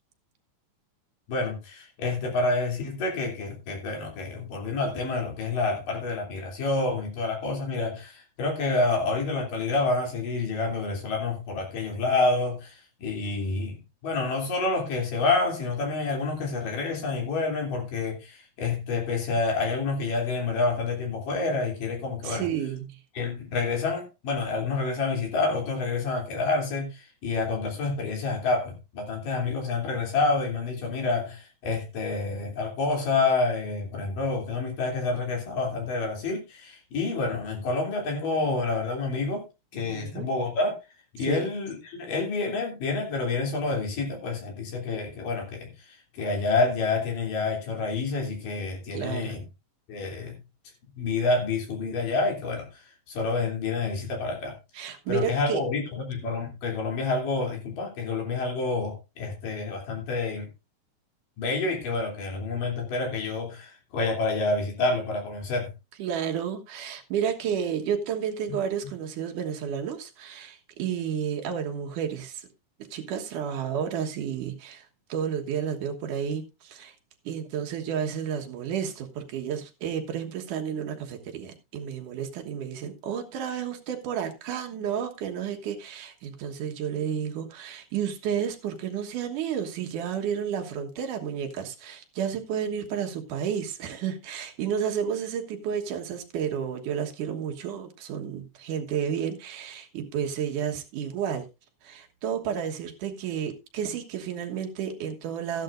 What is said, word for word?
Bueno, este, para decirte que, que, que, bueno, que volviendo al tema de lo que es la parte de la migración y todas las cosas, mira, creo que a- ahorita en la actualidad van a seguir llegando venezolanos por aquellos lados y, bueno, no solo los que se van, sino también hay algunos que se regresan y vuelven porque, este, pese a, hay algunos que ya tienen, ¿verdad?, bastante tiempo fuera y quieren como que, bueno, Sí, que regresan, bueno, algunos regresan a visitar, otros regresan a quedarse y a contar sus experiencias acá. Pues bastantes amigos se han regresado y me han dicho, mira, este, tal cosa, eh, por ejemplo, tengo amistades que se han regresado bastante de Brasil y bueno, en Colombia tengo, la verdad, un amigo que está en ujú, Bogotá y sí, él, él viene, viene, pero viene solo de visita, pues él dice que, que bueno, que, que allá ya tiene ya hecho raíces y que claro. tiene eh, vida, vi su vida allá y que bueno, solo ven- viene de visita para acá. Pero que es Mira algo que bonito, ¿no? Que, Colom- que Colombia es algo, disculpa, que Colombia es algo este, bastante bello y que bueno, que en algún momento espera que yo vaya para allá a visitarlo, para conocer. claro, mira que yo también tengo varios conocidos venezolanos y, ah, bueno, mujeres, chicas trabajadoras y todos los días las veo por ahí. Y entonces yo a veces las molesto porque ellas, eh, por ejemplo, están en una cafetería y me molestan y me dicen, otra vez usted por acá, no, que no sé qué. Entonces yo le digo, ¿y ustedes por qué no se han ido? Si ya abrieron la frontera, muñecas, ya se pueden ir para su país. Y nos hacemos ese tipo de chanzas, pero yo las quiero mucho, son gente de bien y pues ellas igual. Todo para decirte que, que sí, que finalmente en todo lado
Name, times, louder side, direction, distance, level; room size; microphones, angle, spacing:
voice 1, 1.3-22.5 23.1-39.4 39.7-40.7 41.1-49.4 49.9-50.4 51.0-54.6 55.1-60.5 61.4-65.7, left 3 dB, 85° left, 4.8 m, -28 dB
voice 2, 22.2-23.0 39.9-40.3 41.2-41.5 48.9-49.4 54.8-55.6 66.0-72.5 72.9-77.0 77.3-101.5 101.8-105.6, right 8 dB, 75° right, 2.8 m, -31 dB
14.5 x 11.0 x 2.5 m
omnidirectional pair, 3.7 m